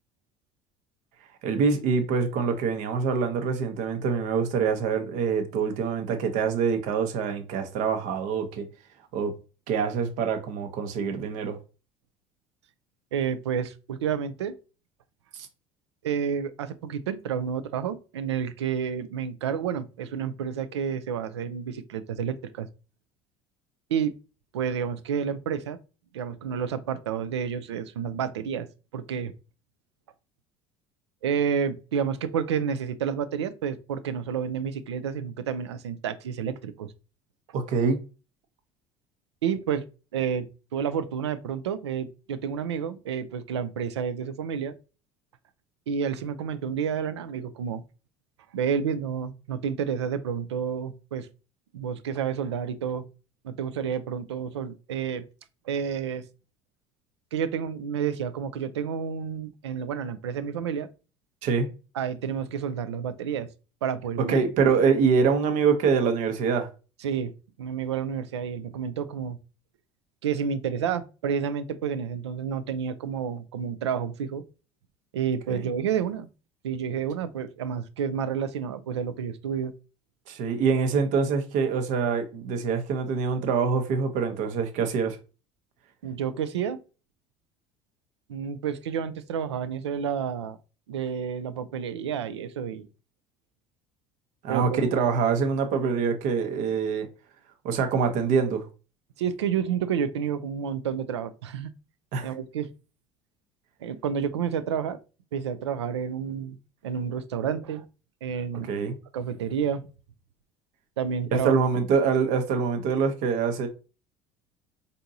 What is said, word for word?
Elvis, y pues con lo que veníamos hablando recientemente, a mí me gustaría saber eh, tú últimamente a qué te has dedicado, o sea, en qué has trabajado o qué, o qué haces para como conseguir dinero. Eh, pues últimamente, eh, hace poquito entré a un nuevo trabajo en el que me encargo, bueno, es una empresa que se basa en bicicletas eléctricas y pues digamos que la empresa, digamos que uno de los apartados de ellos es- son las baterías, porque eh, digamos que porque necesita las baterías, pues porque no solo venden bicicletas, sino que también hacen taxis eléctricos. Ok. Y pues eh, tuve la fortuna de pronto, eh, yo tengo un amigo, eh, pues que la empresa es de su familia. Y él sí me comentó un día de la nada, me dijo como, ve Elvis, no, no te interesa de pronto, pues vos que sabes soldar y todo, no te gustaría de pronto, sol- eh, eh, que yo tengo, me decía como que yo tengo un, en, la- bueno, en la empresa de mi familia, Sí. ahí tenemos que soldar las baterías para poder Ok, unir. pero eh, ¿y era un amigo que de la universidad? Sí, un amigo de la universidad y él me comentó como que si me interesaba, precisamente pues en ese entonces no tenía como, como un trabajo fijo. Y Ok. pues yo dije de una, sí, yo dije de una, pues además que es más relacionado pues a lo que yo estudio. Sí, y en ese entonces que, o sea, decías que no tenía un trabajo fijo, pero entonces, ¿qué hacías? Yo qué hacía, Mm, pues que yo antes trabajaba en eso de la, de la papelería y eso, y, pero Ah, ok, pues trabajabas en una papelería que, eh, o sea, como atendiendo. sí es que yo siento que yo he tenido un montón de trabajo. Digamos que eh, cuando yo comencé a trabajar, empecé a trabajar en un, en un restaurante, en Ok. una cafetería, también Y hasta el trabajé. momento, al- hasta el momento de los que hace.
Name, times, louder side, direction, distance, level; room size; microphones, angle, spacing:
voice 1, 1.4-8.7 9.1-9.3 9.7-11.6 15.3-15.5 37.5-38.0 61.4-61.7 64.2-66.7 75.5-75.7 80.3-85.2 94.4-97.1 97.6-98.7 102.1-102.3 108.7-109.0 111.3-113.7, right 5 dB, 60° right, 0.8 m, -25 dB
voice 2, 13.1-14.5 16.0-22.7 23.9-24.1 24.5-25.8 26.1-28.7 28.9-29.3 31.2-36.9 39.4-39.8 40.1-40.5 40.7-44.7 45.9-47.8 48.5-51.3 51.7-53.0 53.4-55.3 55.7-56.2 57.3-60.9 61.9-63.5 63.8-64.4 67.0-67.3 67.6-69.4 70.2-74.4 75.1-76.3 76.6-79.7 86.0-86.8 88.3-90.6 90.9-92.9 94.5-94.8 99.2-101.7 102.2-102.7 103.8-105.0 105.3-106.6 106.8-107.8 108.2-108.7 109.1-109.9 111.0-111.5, right 7 dB, 85° right, 0.4 m, -30 dB
4.4 x 2.7 x 2.6 m
hypercardioid pair, 70°, 14 cm